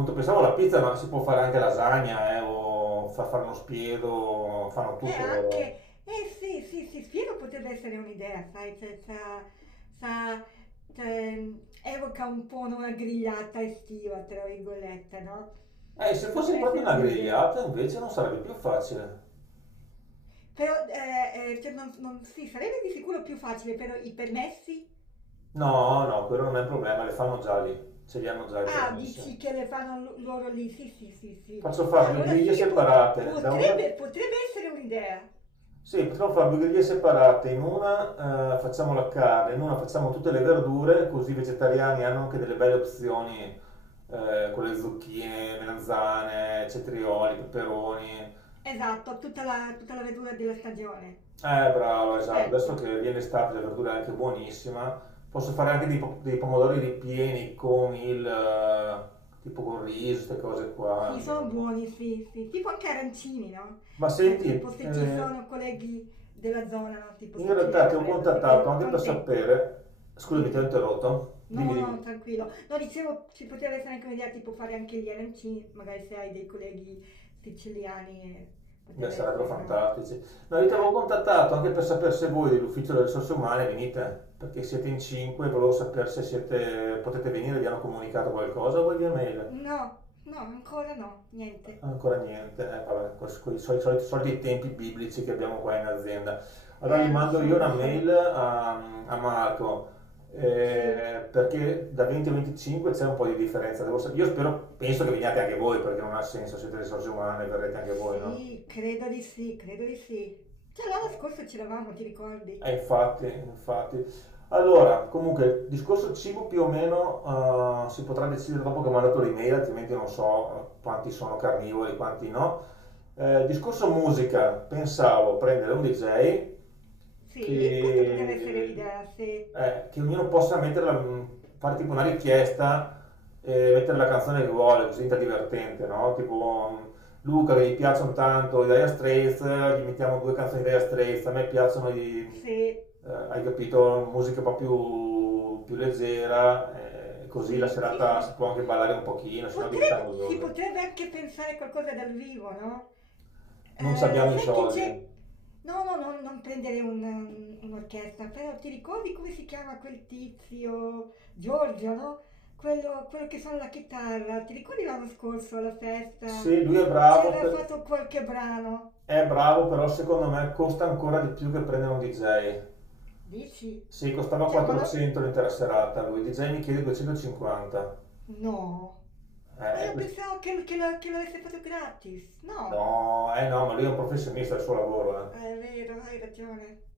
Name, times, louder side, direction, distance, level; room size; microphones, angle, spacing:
voice 1, 0.0-5.6 16.0-19.2 25.5-27.8 28.1-29.3 31.6-33.8 35.9-43.6 44.1-48.4 51.4-55.1 55.3-59.1 59.4-61.4 64.0-65.3 67.4-69.8 70.2-71.9 79.0-89.5 91.8-99.9 100.3-108.4 112.6-122.7 123.2-126.5 127.4-128.9 129.5-131.3 131.6-133.0 133.4-136.9 137.2-142.4 143.0-150.6 153.8-154.9 166.3-167.7 169.1-172.7 173.9-177.9 179.5-180.1 182.7-185.4, right 1 dB, 20° right, 1.0 m, -26 dB
voice 2, 5.0-10.6 10.9-15.5 16.3-17.4 20.3-24.8 28.7-31.7 32.0-32.9 33.2-35.3 48.6-51.2 52.1-52.8 61.0-66.1 66.4-69.4 70.3-70.6 71.5-78.5 78.9-79.8 80.7-80.9 89.5-90.0 90.3-91.8 96.9-98.0 100.7-101.0 107.9-110.4 110.8-112.7 127.3-129.5 142.3-142.8 147.5-148.3 149.5-152.9 153.8-154.9 155.6-162.3 162.6-166.5 167.2-168.9 173.3-173.8 174.5-174.9 178.3-179.0 179.7-182.8 185.3-186.8, equal, 25° left, 0.8 m, -34 dB
5.2 x 2.1 x 2.4 m
cardioid pair, 110°, 17 cm